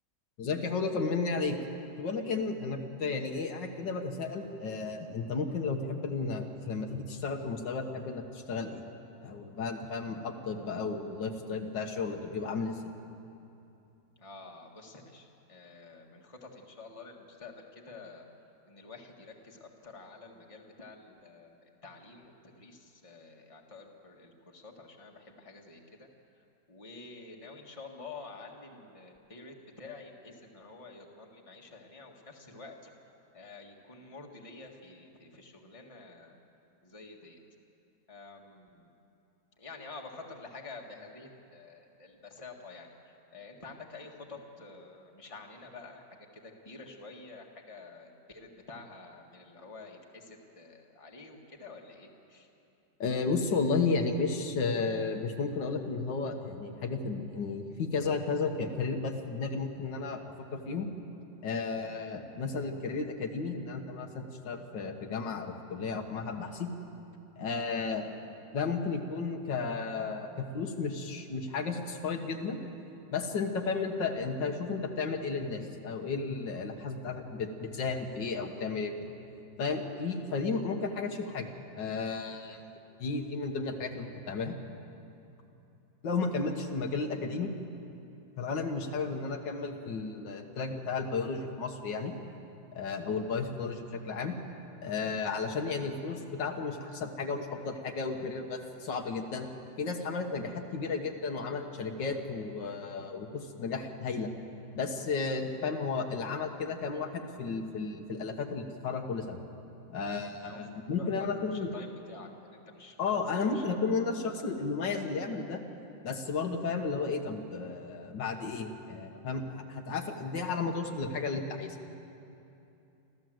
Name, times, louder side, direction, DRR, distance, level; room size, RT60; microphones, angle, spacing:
voice 1, 0.4-1.6 2.0-8.8 9.2-12.8 53.0-60.9 61.4-66.7 67.4-68.1 68.5-72.6 73.1-79.1 79.6-81.5 81.8-82.6 83.0-84.6 86.0-87.5 88.4-92.2 92.7-94.4 94.8-99.5 99.8-104.3 104.7-109.4 109.9-111.7 113.0-115.6 116.0-121.8, left 4 dB, 80° left, 4 dB, 2.0 m, -33 dB
voice 2, 14.2-18.3 18.7-26.1 26.7-32.9 33.3-36.4 36.8-37.4 38.1-38.9 39.6-52.5 110.4-113.8, left 3 dB, 20° left, 1 dB, 1.6 m, -49 dB
25.5 x 15.0 x 7.8 m, 2.8 s
omnidirectional pair, 1.9 m